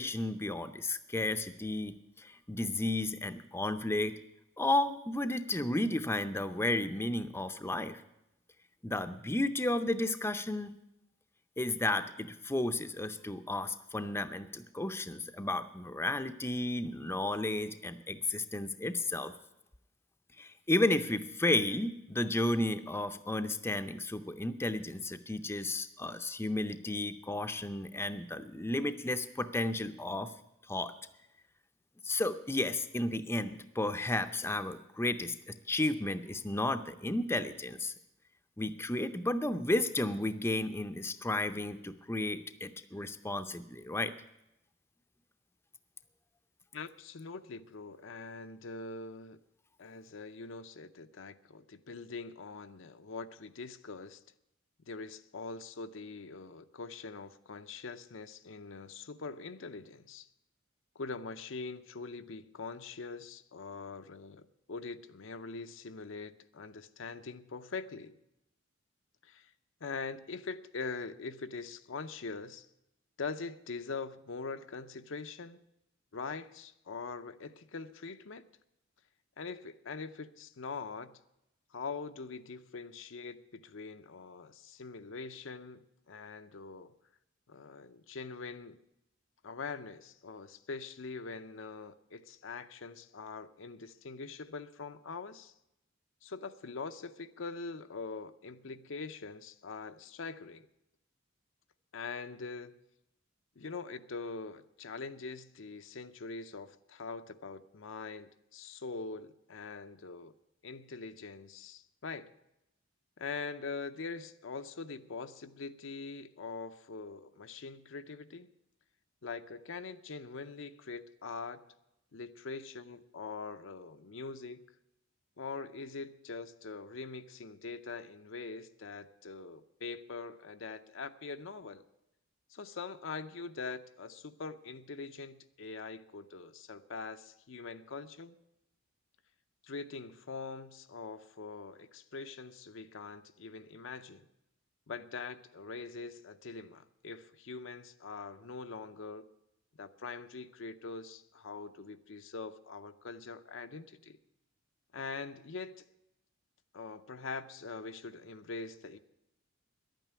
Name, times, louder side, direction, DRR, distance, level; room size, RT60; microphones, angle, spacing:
voice 1, 0.0-4.1 4.6-8.0 8.8-10.7 11.6-19.3 20.4-30.3 30.7-30.9 32.0-37.9 38.6-44.1, left 2 dB, 10° left, 10 dB, 0.6 m, -33 dB
voice 2, 46.7-49.4 49.8-54.2 54.9-60.3 60.9-68.2 69.2-69.5 69.8-72.7 73.2-75.6 76.1-78.4 79.4-81.1 81.7-86.9 87.5-88.8 89.4-95.5 96.2-100.7 101.9-102.7 103.6-110.3 110.6-112.3 113.2-118.5 119.2-121.6 122.1-124.6 125.4-131.8 132.5-138.4 139.6-144.3 144.9-149.3 149.8-154.2 154.9-155.8 156.7-159.0, left 4 dB, 70° left, 9 dB, 0.7 m, -43 dB
11.0 x 9.1 x 9.5 m, 0.86 s
head